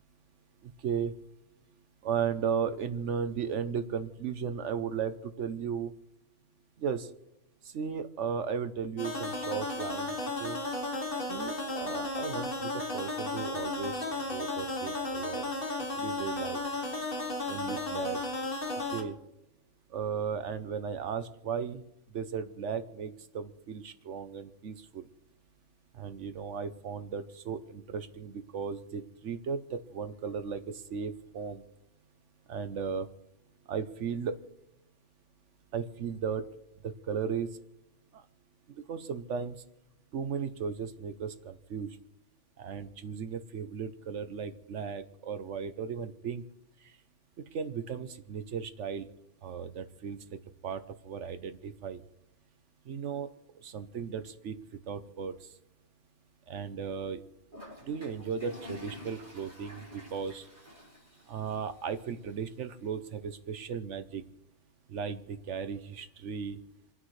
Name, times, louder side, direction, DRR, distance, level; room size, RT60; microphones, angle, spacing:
voice 1, 0.6-1.1 2.0-5.9 6.8-7.1 7.7-10.1 10.4-10.6 11.3-13.9 14.3-15.4 16.0-16.6 17.5-18.2 18.9-19.2 19.9-21.8 22.1-25.0 26.0-30.6 30.9-31.6 32.5-33.1 33.7-34.4 35.7-36.5 36.8-37.5 38.9-39.5 40.1-41.9 42.6-46.4 47.5-49.1 49.4-50.2 50.6-50.8 51.1-52.0 52.9-53.3 53.6-54.6 54.9-55.4 56.5-57.2 57.9-60.4 61.3-64.2 64.9-66.6, right 6 dB, 75° right, 11 dB, 1.1 m, -35 dB
sound 1, 9.0-19.0, left 2 dB, 50° left, 2.2 m, -34 dB
Toilet flush, 57.5-62.6, left 1 dB, 45° right, 5.1 m, -49 dB
29.0 x 9.9 x 3.2 m, 0.86 s
omnidirectional pair, 1.2 m